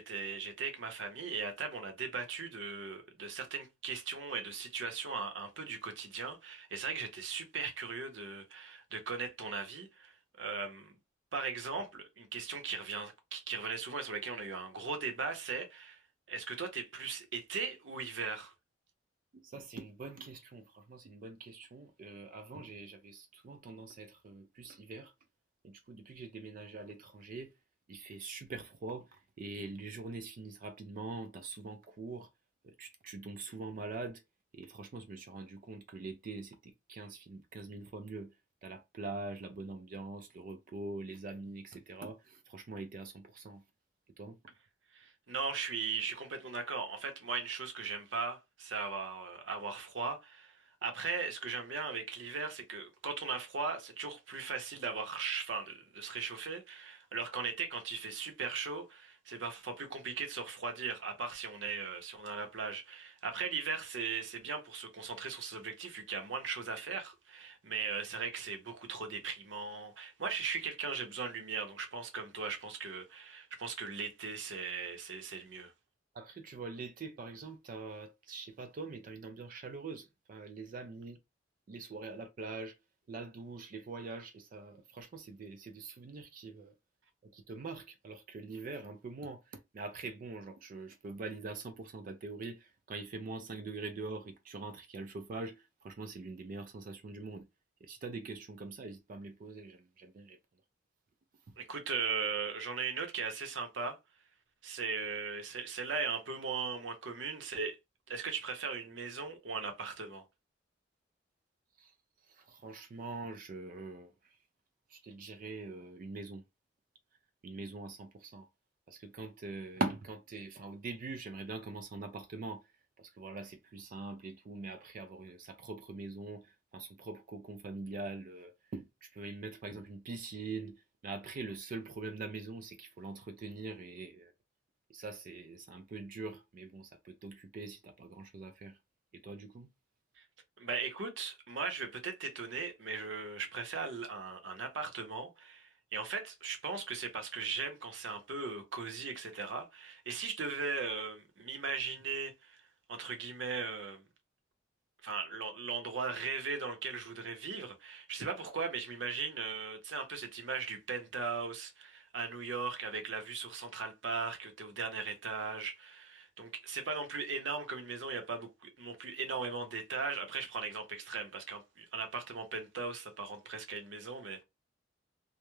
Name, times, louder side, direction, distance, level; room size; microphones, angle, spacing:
voice 1, 0.0-10.9 11.3-16.0 16.3-18.5 44.9-50.5 50.8-75.7 101.6-104.0 104.6-107.8 108.1-110.2 140.6-152.6 152.9-154.0 155.0-174.4, right 5 dB, 90° right, 0.7 m, -38 dB
voice 2, 19.3-25.1 25.6-27.5 27.9-32.3 32.6-34.2 34.5-38.3 38.6-43.6 44.2-44.5 76.1-81.2 81.7-82.7 83.1-86.7 87.2-97.5 97.8-100.4 101.5-101.6 111.8-111.9 112.3-114.4 114.9-116.4 117.4-118.5 118.9-122.7 123.0-134.3 134.9-138.8 139.1-139.7, right 3 dB, 50° right, 0.3 m, -44 dB
2.2 x 2.0 x 2.9 m
head